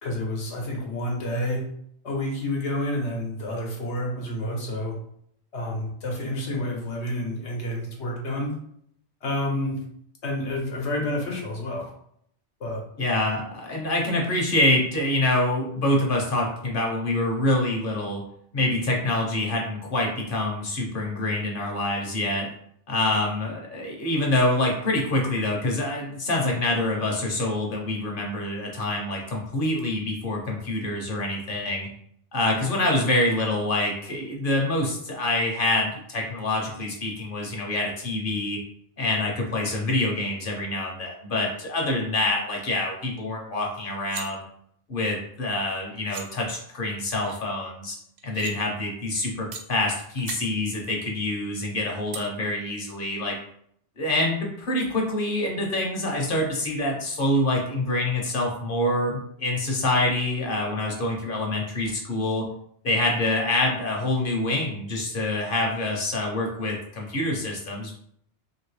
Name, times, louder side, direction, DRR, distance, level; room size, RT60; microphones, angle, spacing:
voice 1, 0.0-1.7 2.0-5.0 5.5-8.5 9.2-9.8 10.2-11.9 12.6-12.8, left 1 dB, 80° left, -1 dB, 1.2 m, -29 dB
voice 2, 13.0-18.2 18.5-22.5 22.9-31.9 32.3-38.6 39.0-44.4 44.9-48.0 48.2-53.4 54.0-62.5 62.8-67.9, left 1 dB, 55° left, 0 dB, 1.0 m, -26 dB
sound 1, 43.2-43.3 43.6-44.3 45.7-45.8 46.1-46.2 47.2-47.4 48.2-48.5 49.5-49.6 50.0-50.4 52.1-52.3, right 5 dB, 65° right, 0.7 m, -38 dB
3.0 x 2.9 x 3.2 m, 0.69 s
omnidirectional pair, 1.1 m